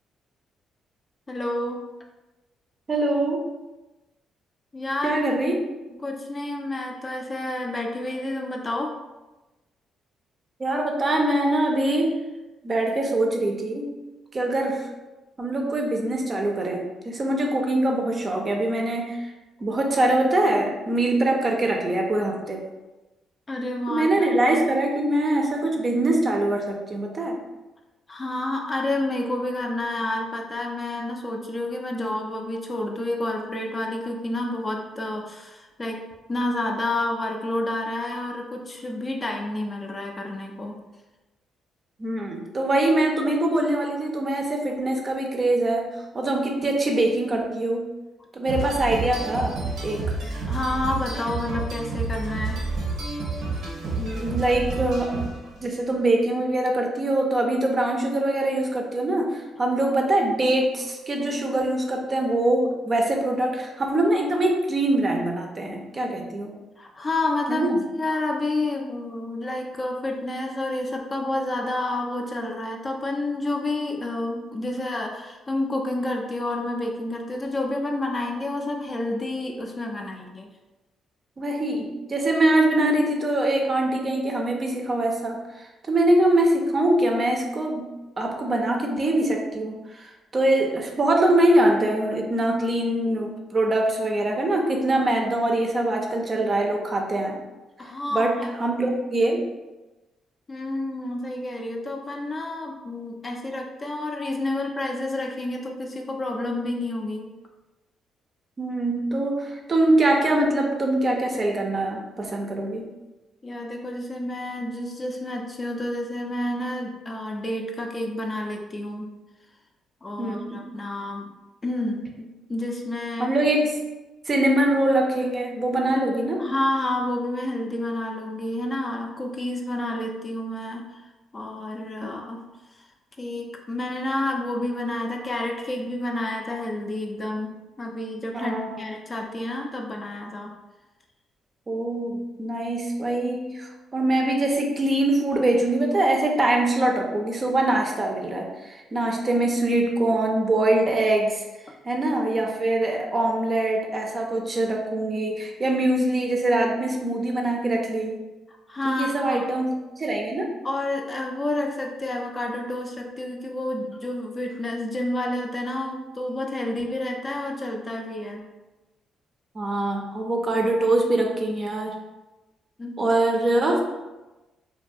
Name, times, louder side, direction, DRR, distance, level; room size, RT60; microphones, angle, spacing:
voice 1, 1.3-1.8 4.7-5.2 6.0-8.9 23.5-24.3 28.1-36.0 36.3-40.8 50.5-52.7 66.8-67.7 67.9-80.5 97.8-98.5 100.5-107.2 113.4-119.1 120.0-121.3 121.6-123.3 126.4-131.0 131.3-132.4 132.7-132.8 133.2-137.5 137.8-140.5 158.7-159.4 160.6-168.4 172.8-173.0, left 1 dB, 35° left, 1 dB, 0.4 m, -29 dB
voice 2, 2.9-3.4 5.0-5.6 10.6-12.2 12.6-13.9 14.3-14.9 15.4-19.3 19.6-22.7 23.9-27.4 42.0-47.9 48.3-50.2 54.0-55.3 55.6-66.5 67.5-67.8 81.4-87.9 88.2-97.4 98.1-99.4 108.6-112.9 120.2-120.6 123.2-123.8 124.3-126.4 132.0-132.1 138.3-138.7 141.7-151.4 151.8-158.2 158.8-160.5 169.5-172.0 173.0-173.8, right 1 dB, 40° right, 1 dB, 0.5 m, -23 dB
sound 1, 48.5-55.6, right 3 dB, 75° right, 0.7 m, -30 dB
2.3 x 2.2 x 2.6 m, 1.1 s
supercardioid pair, 60°, 0 cm